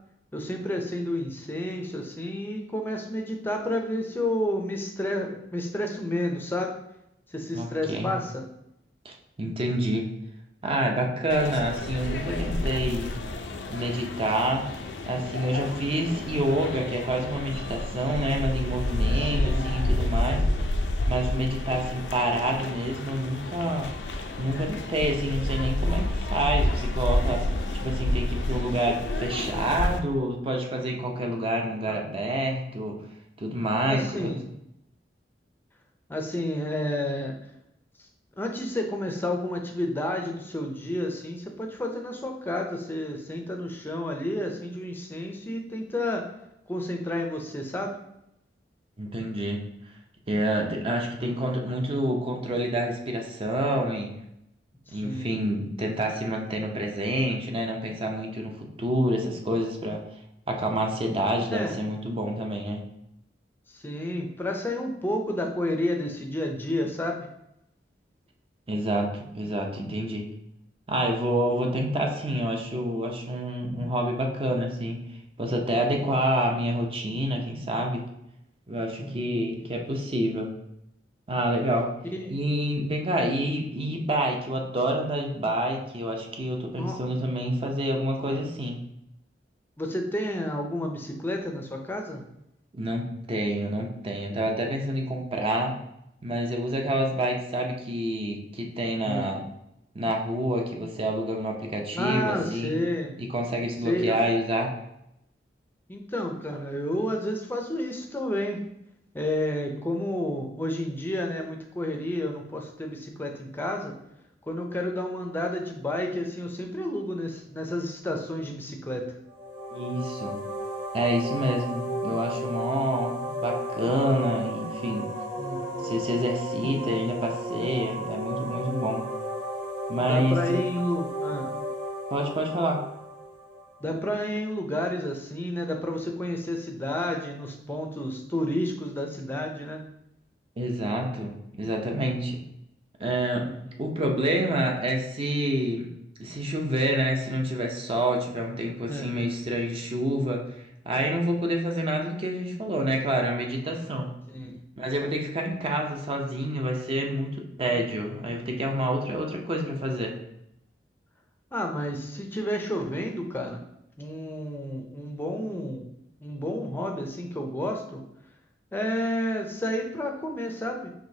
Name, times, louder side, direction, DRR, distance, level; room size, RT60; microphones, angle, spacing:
voice 1, 0.3-6.7 7.3-8.4 15.7-16.1 19.1-19.7 27.8-28.2 31.9-32.0 33.8-34.4 36.1-37.3 38.4-46.2 46.7-48.0 54.9-55.4 61.5-61.8 63.7-67.3 79.0-79.5 82.1-82.3 83.8-84.0 86.8-87.0 88.3-88.4 89.8-92.3 96.7-97.1 99.0-99.3 101.9-103.2 103.8-104.2 105.9-108.6 109.1-113.9 114.5-119.0 125.4-125.9 126.6-126.8 130.0-131.5 133.8-139.8 143.3-143.8 148.8-149.1 154.3-154.6 157.7-158.0 161.5-163.6 164.0-165.8 166.2-168.0 168.7-170.9, left 1 dB, 10° left, 2 dB, 0.5 m, -31 dB
voice 2, 7.5-8.1 9.0-10.1 10.6-13.1 13.7-14.7 15.0-20.4 21.1-23.9 24.4-33.0 33.4-34.3 49.0-49.6 50.3-54.1 54.9-60.0 60.5-62.8 68.7-70.3 70.9-75.0 75.4-78.0 78.7-80.5 81.3-81.9 82.3-88.8 92.7-95.8 96.2-99.4 99.9-102.7 103.3-104.7 119.7-120.4 120.9-125.0 125.8-129.0 129.9-130.6 132.1-132.9 140.6-142.4 143.0-143.5 143.8-145.9 146.2-154.1 154.8-160.2, right 1 dB, 30° right, 2 dB, 0.6 m, -28 dB
sound 1, 11.3-30.0, left 1 dB, 75° left, 0.5 m, -29 dB
sound 2, 119.3-134.0, equal, 70° right, 1.3 m, -34 dB
4.9 x 3.3 x 2.7 m, 0.80 s
head